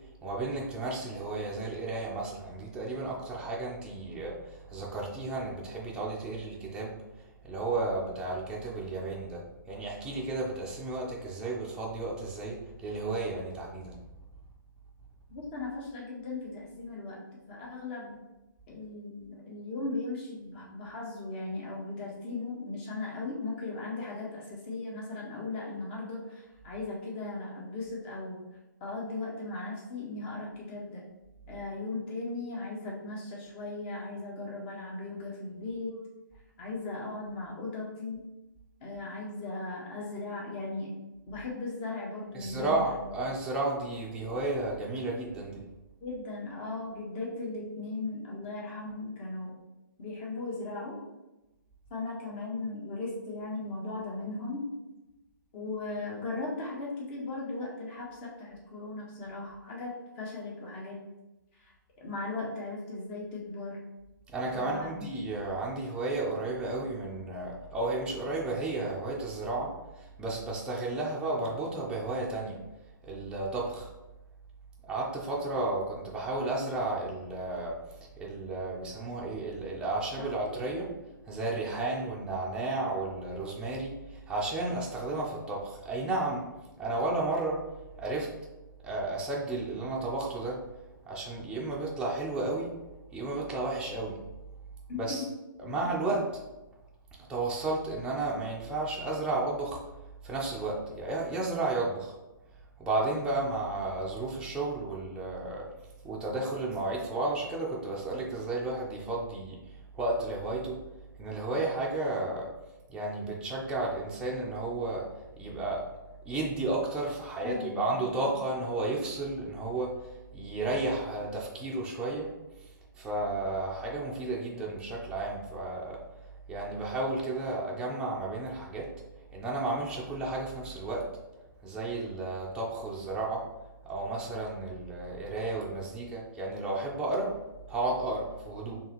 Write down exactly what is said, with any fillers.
وما بين انك تمارسي الهواية زي القراية مثلا، دي تقريبا اكتر حاجة انت ذكرتيها انك بتحبي تقعدي تقري الكتاب اللي هو بتاع الكاتب الياباني ده. يعني احكي لي كده، بتقسمي وقتك ازاي وبتفضي وقت ازاي للهواية يعني تحديدا؟ بص، انا فاشله جدا في تقسيم الوقت، فاغلب ال- اليوم بيمشي بح- بحظه يعني او بترتيبه. مش انا قوي، ممكن يبقى عندي حاجات اساسيه مثلا اقول لا النهارده عايزه كده اتبسط او اقضي وقت مع نفسي اني هقرا الكتاب ده. آه يوم تاني عايزه اتمشى شويه، عايزه اجرب العب يوجا في البيت، عايزه اقعد مع قططي، آه عايزه ازرع يعني. بحب الزرع برضو جدا. الزراعة، اه الزراعة دي دي هواية جميلة جدا دي. جدا، اه جداتي الاتنين الله يرحمهم كانوا بيحبوا يزرعوا، فانا كمان ورثت يعني الموضوع ده منهم. وجربت حاجات كتير برضو وقت الحبسة بتاعت كورونا، بصراحة حاجات فشلت وحاجات مع الوقت عرفت ازاي تكبر. انا ف كمان عندي عندي هواية قريبة قوي من، او هي مش قريبة، هي هواية الزراعة، بس بستغلها بقى وبربطها بهواية تانية، الطبخ. قعدت فترة كنت بحاول أزرع ال ال بيسموها ايه ال- الأعشاب العطرية، زي الريحان والنعناع والروزماري، عشان أستخدمها في الطبخ. أي نعم، أنا ولا مرة عرفت آه، أسجل اللي أنا طبخته ده، عشان يا إما بيطلع حلو قوي يا إما بيطلع وحش قوي. بس مع الوقت توصلت إن أنا ما ينفعش أزرع وأطبخ في نفس الوقت، يعني يزرع يطبخ. وبعدين بقى مع ظروف الشغل وال وتداخل المواعيد في بعض، عشان كده كنت بسألك ازاي الواحد يفضي وقت لهوايته. ان الهواية حاجة يعني بتشجع الانسان ان هو يبقى يدي اكتر في حياته، يبقى عنده طاقة ان هو يفصل، ان هو يريح تفكيره شوية. فحاجة مفيدة جدا بشكل عام. ف يعني بحاول كده اجمع ما بين الحاجات، ان انا ما اعملش كل حاجة في نفس الوقت، زي الطبخ والزراعة، او مثلا القراية والمزيكا. يعني لو احب اقرا هقعد اقرا في هدوء،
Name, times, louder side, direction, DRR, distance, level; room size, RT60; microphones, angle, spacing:
voice 1, 0.2-7.0 7.4-14.0 42.3-45.6 64.3-72.6 73.0-73.9 74.9-77.8 78.2-80.9 81.3-86.5 86.8-87.7 88.0-88.3 88.8-90.6 91.1-92.7 93.1-94.2 94.9-95.3 95.6-96.4 97.3-99.8 100.2-102.1 102.8-105.7 106.0-109.6 109.9-110.8 111.2-112.5 112.9-115.9 116.3-122.3 123.0-126.0 126.5-128.9 129.3-131.2 131.6-133.5 133.8-138.8, right 2 dB, 10° right, -4 dB, 0.6 m, -33 dB
voice 2, 15.3-17.2 17.5-18.2 18.7-28.4 28.8-31.0 31.5-35.9 36.6-38.2 38.8-40.9 41.3-42.8 46.0-49.6 50.0-51.1 51.9-54.7 55.5-61.0 61.5-63.8 64.5-65.1 80.2-80.6 81.7-82.0 94.9-95.2 95.6-95.8 117.4-118.2, left 3 dB, 35° left, -3 dB, 1.4 m, -37 dB
4.6 x 2.9 x 3.0 m, 1.0 s
figure-of-eight pair, 135°, 11 cm